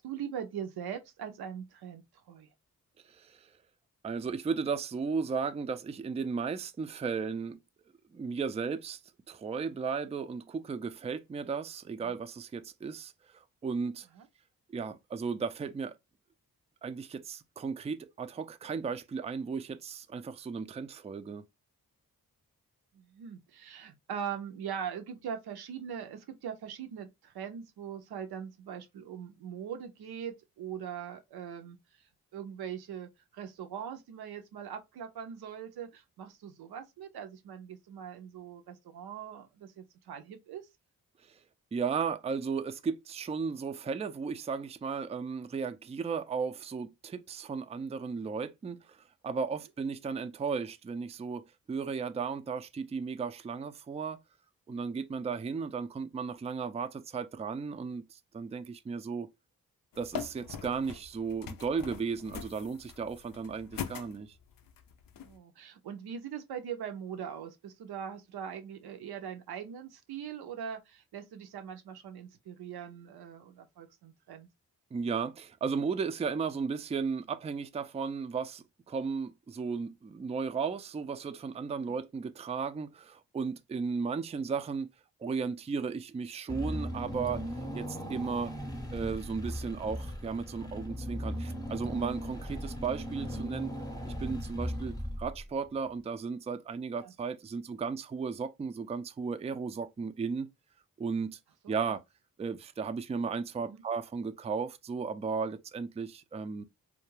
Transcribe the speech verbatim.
du lieber dir selbst als einem Trend treu? Also, ich würde das so sagen, dass ich in den meisten Fällen mir selbst treu bleibe und gucke, gefällt mir das, egal was es jetzt ist. Und Aha. ja, also da fällt mir eigentlich jetzt konkret ad hoc kein Beispiel ein, wo ich jetzt einfach so 'nem Trend folge. Mhm. Ähm, ja, es gibt ja verschiedene es gibt ja verschiedene Trends, wo es halt dann zum Beispiel um Mode geht oder, ähm, irgendwelche Restaurants, die man jetzt mal abklappern sollte. Machst du so was mit? Also, ich meine, gehst du mal in so Restaurant, das jetzt total hip ist? Ja, also es gibt schon so Fälle, wo ich, sage ich mal, ähm, reagiere auf so Tipps von anderen Leuten, aber oft bin ich dann enttäuscht, wenn ich so höre: „Ja, da und da steht die Mega-Schlange vor.“ Und dann geht man da hin und dann kommt man nach langer Wartezeit dran und dann denke ich mir so: „Das ist jetzt gar nicht so doll gewesen. Also, da lohnt sich der Aufwand dann eigentlich gar nicht.“ Oh. Und wie sieht es bei dir bei Mode aus? Bist du da hast du da eigentlich, äh, eher deinen eigenen Stil oder lässt du dich da manchmal schon inspirieren, äh, oder folgst 'nem Trend? Ja, also Mode ist ja immer so 'n bisschen abhängig davon, was kommen so n neu raus, so was wird von anderen Leuten getragen und in manchen Sachen orientiere ich mich schon, aber jetzt immer, äh, so 'n bisschen auch, ja, mit so 'nem Augenzwinkern. Also, um mal 'n konkretes Beispiel zu nennen: Ich bin zum Beispiel Radsportler und da sind seit einiger Ja. Zeit sind so ganz hohe Socken, so ganz hohe Aero-Socken in und Ach so. ja, äh, da habe ich mir mal ein, zwei Mhm. Paar von gekauft so, aber letztendlich, ähm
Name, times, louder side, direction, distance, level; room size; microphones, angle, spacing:
voice 1, 0.0-2.5 12.0-12.1 14.1-14.3 22.9-40.7 54.7-54.9 65.2-74.5 81.7-82.1 97.0-97.1 101.6-101.9 103.6-103.8, right 8 dB, 85° right, 0.5 m, -41 dB
voice 2, 3.1-3.5 4.0-7.6 8.1-9.0 9.3-13.1 13.6-14.1 14.7-15.9 16.8-21.4 41.3-41.4 41.7-49.0 49.2-51.4 51.7-54.2 54.7-59.3 60.0-64.3 74.9-84.9 85.2-87.4 87.7-88.5 88.9-93.7 94.0-100.5 101.0-101.4 101.7-102.0 102.4-106.6, right 5 dB, 20° right, 0.3 m, -35 dB
sound 1, 59.9-65.4, left 8 dB, 65° left, 0.5 m, -43 dB
Car / Engine, 86.5-95.7, equal, 10° left, 0.7 m, -38 dB
2.3 x 2.2 x 3.1 m
cardioid pair, 45°, 37 cm